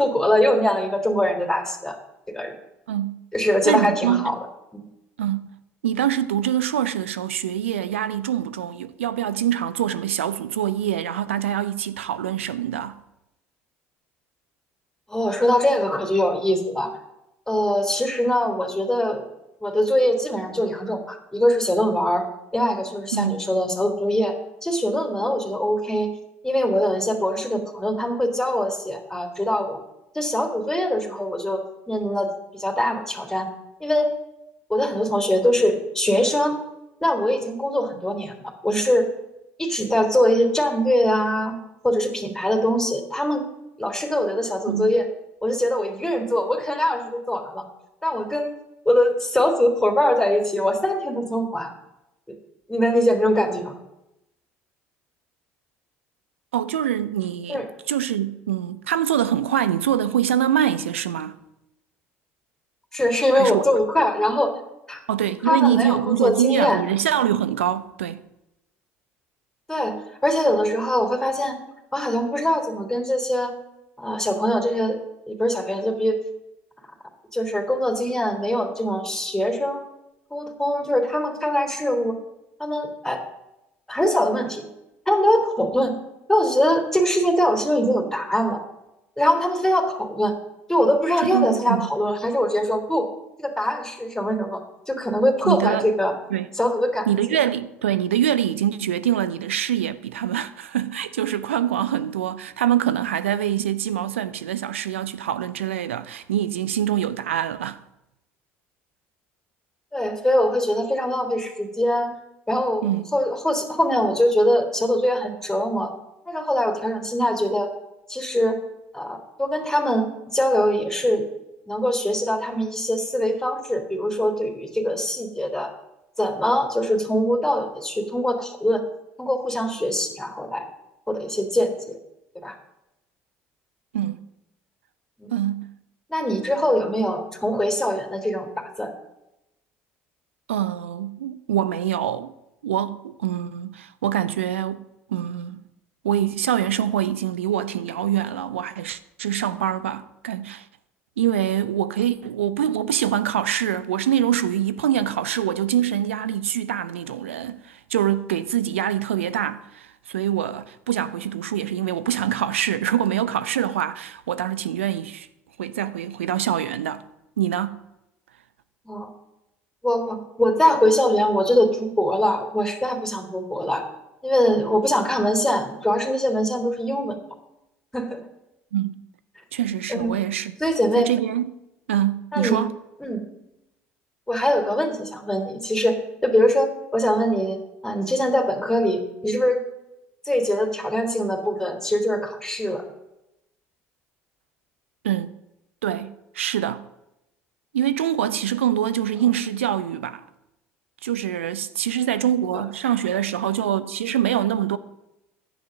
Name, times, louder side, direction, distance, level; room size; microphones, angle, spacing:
voice 1, 0.0-2.0 2.3-2.5 3.3-4.4 15.1-16.9 17.5-19.2 19.6-22.3 22.5-26.1 26.4-29.8 30.2-32.3 32.6-33.5 33.8-34.1 34.7-36.6 37.0-39.1 39.6-41.5 41.8-43.4 43.8-45.1 45.4-47.6 48.0-48.5 48.9-51.7 52.7-53.8 57.5-57.7 62.9-64.5 64.9-65.0 65.5-66.8 69.7-71.6 71.9-73.6 74.0-75.0 75.3-76.2 77.3-79.8 80.3-82.2 82.6-83.2 83.9-84.6 85.1-86.0 86.3-88.6 89.2-90.4 90.7-93.1 93.4-94.6 94.9-96.1 96.6-97.1 109.9-112.1 112.5-115.9 116.3-117.7 118.1-118.6 118.9-121.2 121.7-125.7 126.2-128.9 129.2-130.6 131.1-132.0 132.4-132.5 135.2-135.3 136.1-138.9 168.9-169.1 169.8-173.8 174.2-177.2 177.9-178.2 179.9-180.2 180.6-181.1 182.3-182.7 183.0-183.2 184.3-186.0 186.2-189.6 190.3-192.8, equal, 5° left, 3.4 m, -22 dB
voice 2, 2.9-3.2 3.6-4.4 5.2-5.5 5.8-13.0 23.1-23.4 44.7-45.0 56.5-61.4 63.3-63.6 65.1-68.2 91.2-91.9 95.4-95.9 96.3-96.5 97.1-107.8 112.8-113.0 133.9-134.2 135.3-135.7 140.5-142.3 142.6-145.6 146.0-150.7 151.2-165.3 165.6-167.0 167.4-167.8 178.7-178.9 179.5-180.6 181.0-181.5 181.9-182.8 195.0-195.3 195.8-196.9 197.7-200.2 201.0-204.8, right 11 dB, 80° right, 0.4 m, -24 dB
15.5 x 11.0 x 2.7 m
hypercardioid pair, 60°, 7 cm